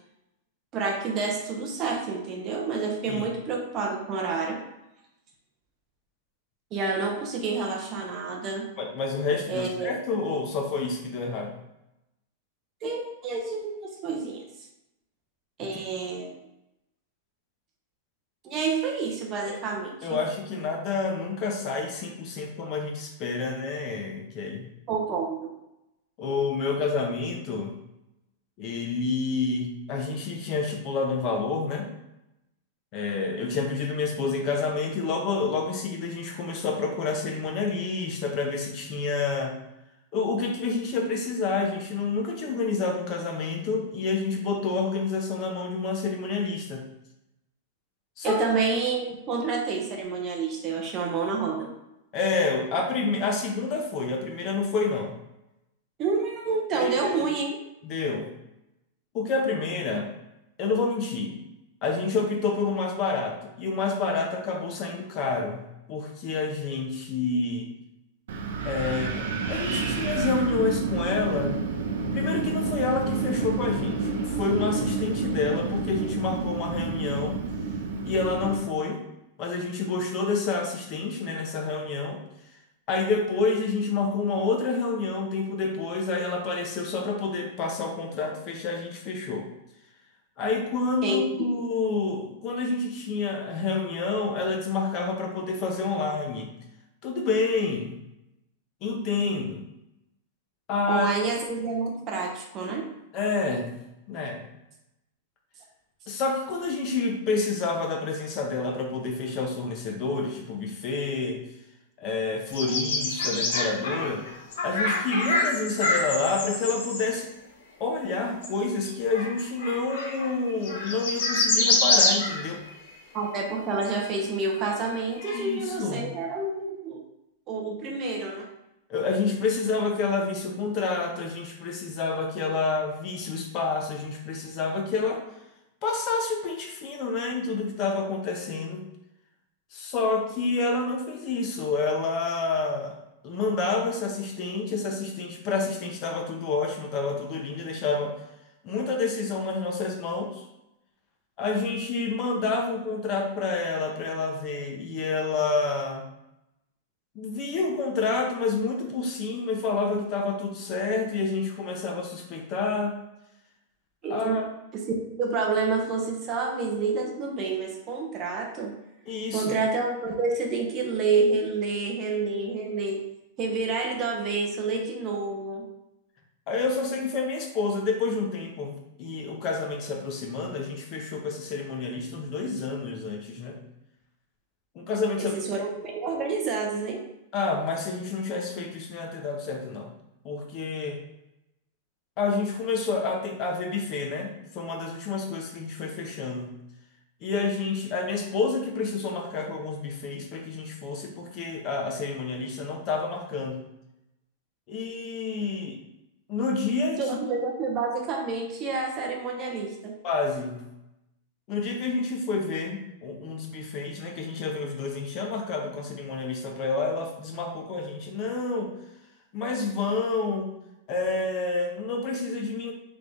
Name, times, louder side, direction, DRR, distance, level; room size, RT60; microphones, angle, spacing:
voice 1, 0.7-4.6 6.7-8.7 9.5-10.0 12.8-14.4 15.6-16.4 18.4-20.2 24.9-25.6 48.2-51.7 56.0-57.6 91.0-91.5 100.9-102.8 123.1-127.0 127.5-128.5 164.0-164.5 164.7-168.7 169.3-173.0 173.4-175.7 185.2-187.0 207.0-210.0, right 4 dB, 25° right, 1 dB, 0.6 m, -28 dB
voice 2, 8.8-11.6 15.6-15.7 19.5-19.6 20.0-24.7 26.2-27.8 28.6-31.9 32.9-39.5 40.1-46.8 48.2-48.5 52.1-55.1 56.7-57.2 57.8-58.3 59.1-60.1 60.6-61.4 61.8-67.7 68.6-71.6 72.1-77.4 78.1-79.0 79.4-82.2 82.9-89.5 90.4-96.5 97.0-98.0 98.8-99.6 100.7-101.1 103.1-103.8 104.1-104.5 106.1-111.4 112.0-114.2 114.6-117.3 117.8-122.6 125.3-126.1 128.9-135.2 135.8-138.9 139.7-142.9 143.2-148.1 148.6-150.4 151.4-156.0 157.1-162.9 164.1-164.4 169.1-169.5 176.5-183.6 184.7-185.4 187.3-189.9 190.2-191.0 192.2-196.5 197.2-203.6 204.7-205.8 206.3-207.0 210.0-210.6 211.5-218.7 219.3-220.6 220.9-222.7, left 4 dB, 30° left, 3 dB, 0.6 m, -28 dB
Wind, 68.3-78.6, right 3 dB, 70° right, 0.7 m, -29 dB
sound 1, 112.5-117.1 118.4-118.5 118.8-123.0 123.5-123.6 123.8-125.4, left 3 dB, 75° left, 1.0 m, -26 dB
3.4 x 3.4 x 3.9 m, 0.88 s
supercardioid pair, 175°, 0 cm